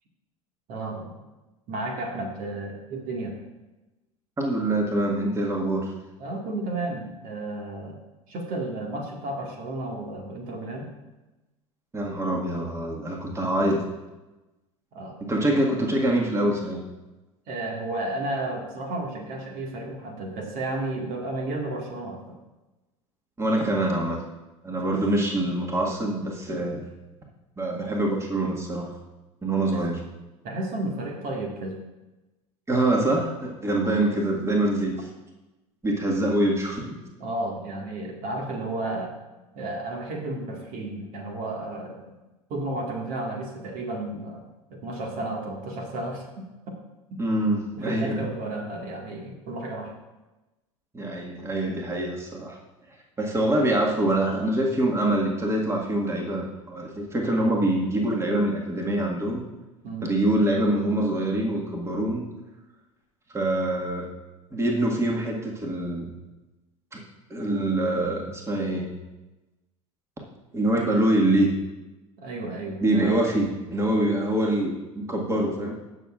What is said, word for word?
اه، معاك يا احمد. آه، ايه الدنيا؟ الحمد لله تمام. انت ايه الاخبار؟ اه، كله تمام. آه شفت الماتش بتاع برشلونة و- وانتر ميلان. يا نهار ابيض، انا كنت هعيط. اه. انت بتشجع كنت بتشجع مين في الاول صحيح؟ آه هو انا بصراحة ما بشجعش اي فريق محدد، بس يعني ببقى ميال لبرشلونة اكتر. وانا كمان عامه. انا برضو مش المتعصب، بس ب- بحب برشلونه الصراحه من وانا بحس صغير. بحس انه فريق طيب كده. اه صح، غلبان كده دايما بي... بيتهزقوا ويمشوا. اه، يعني انت عارف اللي هو، آه انا بحب المكافحين. يعني هو آه فضلوا معتمدين على ميسي تقريبا آه، اتناشر سنة او تلتاشر سنة. امم وفي ايوه. الاخر آه يعني كل حاجة راحت. يا عيني، ايوه دي حقيقه الصراحه. بس والله بيعافروا. انا انا شايف فيهم امل، ابتدى يطلع فيهم لعيبه. الفكره ان هم بيجيبوا اللعيبه من الاكاديميه عندهم، مم. فبيجيبوا اللعيبه من هم صغيرين ويكبروهم. ف بيبنوا فيهم حتة ال... ال... اسمها ايه، ان هو يبقى لويال ليه، ايوه، ايوه. بيبقى وفي، ان هو بيبقى هو اللي مكبره، فاهم.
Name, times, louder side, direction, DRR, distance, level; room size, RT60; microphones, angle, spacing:
voice 1, 0.7-1.1 1.7-3.4 6.2-8.0 8.3-10.9 14.9-15.3 17.5-22.2 29.7-29.9 30.4-31.8 37.2-39.2 39.6-42.2 42.5-44.4 44.7-46.7 47.7-49.9 59.8-60.1 72.2-72.8, right 2 dB, 50° right, 1 dB, 1.9 m, -32 dB
voice 2, 4.4-5.9 11.9-13.8 15.2-16.8 23.4-24.2 24.6-26.8 27.6-28.9 29.4-30.0 32.7-35.1 35.8-37.0 47.2-48.2 50.9-52.6 53.2-59.4 60.0-62.2 63.3-64.1 64.5-66.1 66.9-67.0 67.3-68.9 70.5-71.5 72.8-75.7, right 1 dB, 15° right, 0 dB, 1.8 m, -25 dB
18.5 x 6.5 x 2.5 m, 1.1 s
hypercardioid pair, 80°, 18 cm